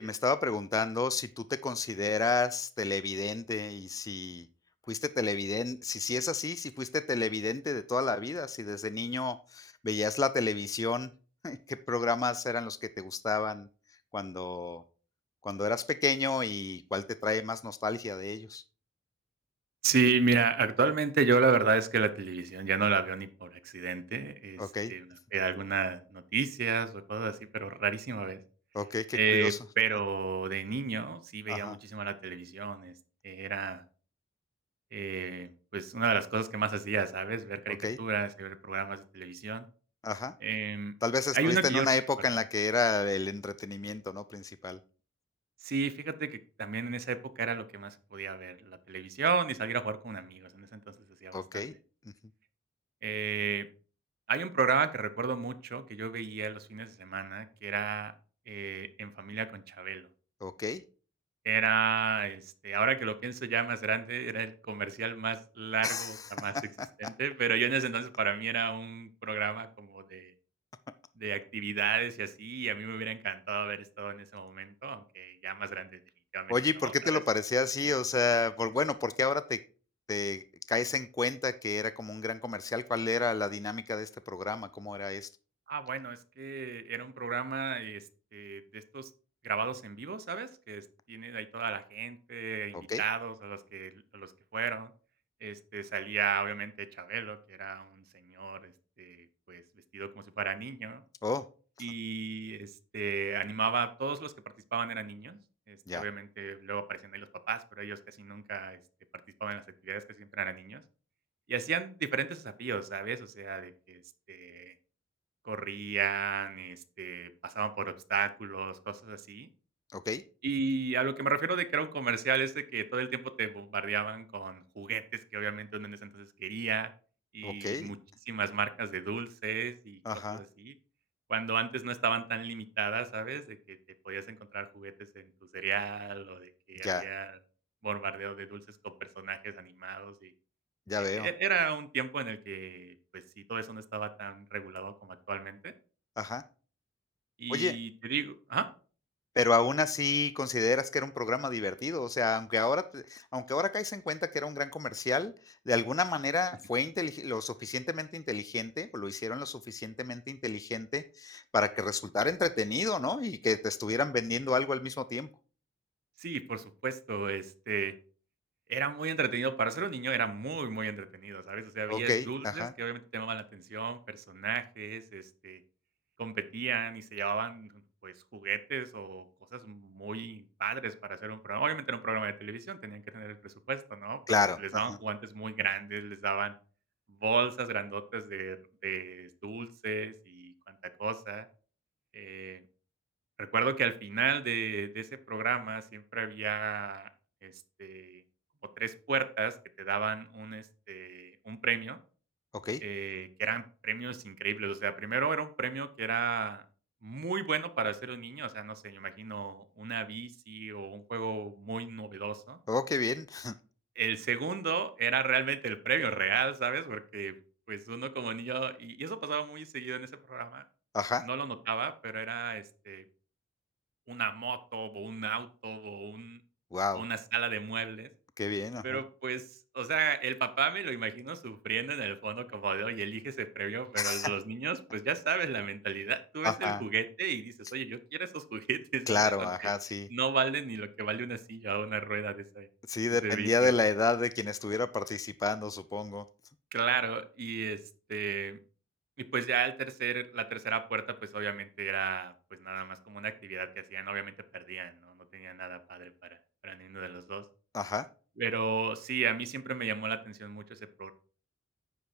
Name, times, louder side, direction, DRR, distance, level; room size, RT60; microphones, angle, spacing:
voice 1, 0.0-4.5 4.9-11.1 11.4-13.7 14.1-14.8 15.4-18.6 24.6-24.9 28.7-29.6 31.5-31.8 37.8-38.0 40.0-40.3 41.0-44.8 51.3-51.7 60.4-60.8 65.8-66.1 76.5-79.6 80.1-85.3 92.7-93.0 101.2-101.4 105.9-106.0 119.9-120.2 127.4-127.9 130.1-130.4 136.8-137.0 140.9-141.3 146.2-146.4 147.5-147.8 149.4-165.3 171.9-172.7 184.3-184.8 202.7-202.8 212.7-213.5 220.9-221.2 226.7-227.0 228.4-229.0 234.0-234.3 236.4-236.8 239.1-240.1 242.9-246.2 257.7-258.0, left 3 dB, 20° left, 14 dB, 0.3 m, -31 dB
voice 2, 19.8-28.4 29.1-32.9 33.2-33.8 34.9-39.7 40.4-40.9 41.3-41.9 45.6-50.8 51.2-51.7 53.0-53.7 54.3-58.1 58.5-60.1 61.4-66.5 67.0-70.3 71.2-76.0 76.3-76.6 76.8-77.2 85.7-88.0 88.3-89.1 89.4-90.8 91.1-94.9 95.4-98.7 99.0-99.6 99.9-101.0 101.8-104.3 104.7-105.4 105.7-108.8 109.4-110.8 111.5-114.0 114.3-114.7 115.4-119.5 120.4-126.9 127.3-128.0 128.3-130.0 130.3-130.8 131.3-133.8 134.0-137.4 137.8-138.6 139.2-140.3 141.0-145.7 147.4-148.7 166.2-167.9 168.7-175.6 176.2-177.7 178.0-179.3 179.5-186.5 187.1-188.6 188.8-191.5 192.1-192.6 193.4-197.1 197.4-197.5 197.8-198.2 198.8-202.0 202.8-206.6 207.0-212.6 214.0-217.4 217.7-220.6 221.2-223.0 224.1-226.4 226.9-228.1 228.8-229.4 229.7-239.7 240.1-242.7 243.2-243.7 246.7-247.8 248.1-248.6 249.3-252.3 252.6-256.1 256.6-257.4 258.4-261.1, right 5 dB, 50° right, 14 dB, 0.7 m, -33 dB
9.5 x 5.2 x 4.5 m, 0.39 s
head